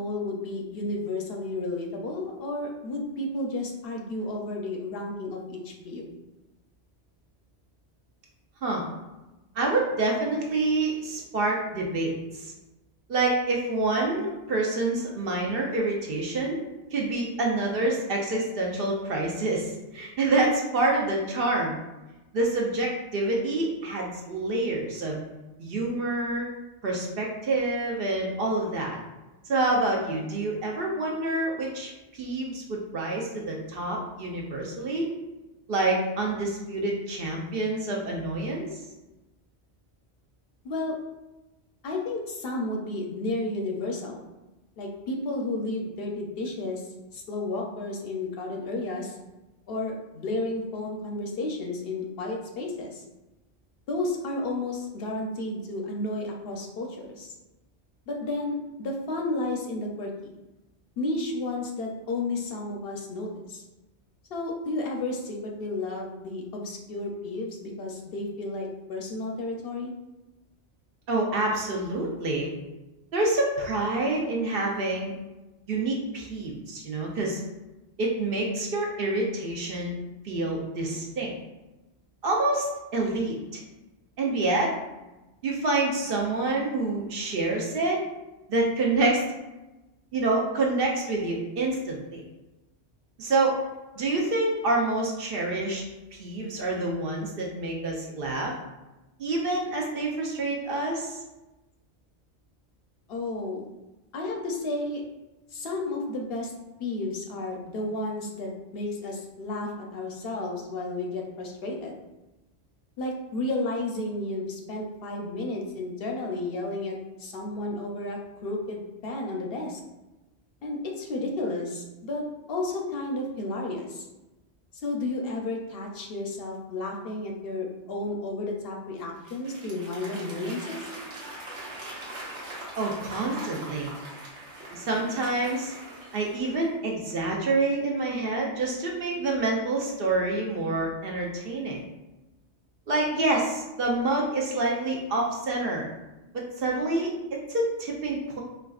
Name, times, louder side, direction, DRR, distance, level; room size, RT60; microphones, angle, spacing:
voice 1, 0.0-6.1 40.6-41.0 41.8-44.3 44.8-46.8 47.1-49.2 49.7-53.0 53.9-57.3 58.1-60.3 61.0-63.6 64.3-69.9 103.1-103.6 104.1-105.0 105.5-106.5 106.8-112.0 113.0-119.8 120.6-124.1 124.8-130.9, left 2 dB, 65° left, 0 dB, 0.7 m, -32 dB
voice 2, 9.6-12.5 13.1-16.6 16.9-21.8 22.3-25.2 25.6-26.4 26.8-29.0 29.5-35.1 35.7-38.8 71.1-72.5 73.1-75.1 75.7-77.4 78.0-79.9 80.2-81.3 82.2-83.6 84.2-84.7 85.4-88.0 88.5-89.2 90.1-92.2 93.2-93.5 94.0-95.8 96.2-98.5 99.2-101.2 132.8-133.9 134.7-135.7 136.1-141.8 142.9-145.8 146.3-147.1 147.5-148.4, right 2 dB, 60° right, -1 dB, 0.8 m, -27 dB
Applause / Crowd, 129.0-136.8, right 1 dB, 80° right, 1.2 m, -41 dB
4.2 x 2.4 x 2.3 m, 1.0 s
omnidirectional pair, 1.2 m